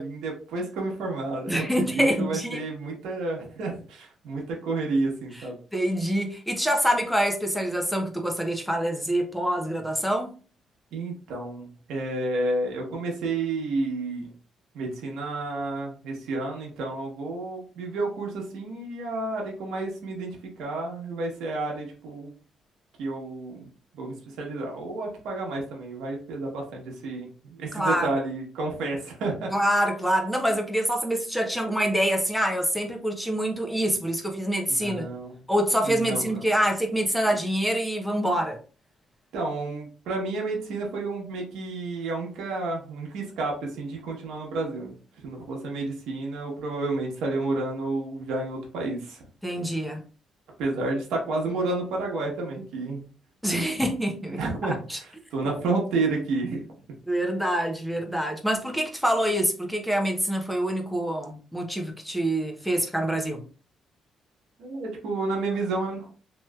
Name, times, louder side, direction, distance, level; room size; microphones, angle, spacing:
voice 1, 0.0-5.6 10.9-14.3 14.7-22.3 23.0-23.7 23.9-29.5 34.7-35.3 35.8-36.4 39.3-44.9 45.2-49.2 50.6-53.0 54.3-56.6 64.6-66.1, right 2 dB, 85° right, 1.0 m, -30 dB
voice 2, 1.5-2.6 5.7-10.3 27.7-28.1 29.5-35.1 35.5-38.6 49.4-50.0 53.4-55.0 57.1-63.4, equal, ahead, 0.8 m, -26 dB
3.0 x 2.9 x 2.3 m
cardioid pair, 90°, 0 cm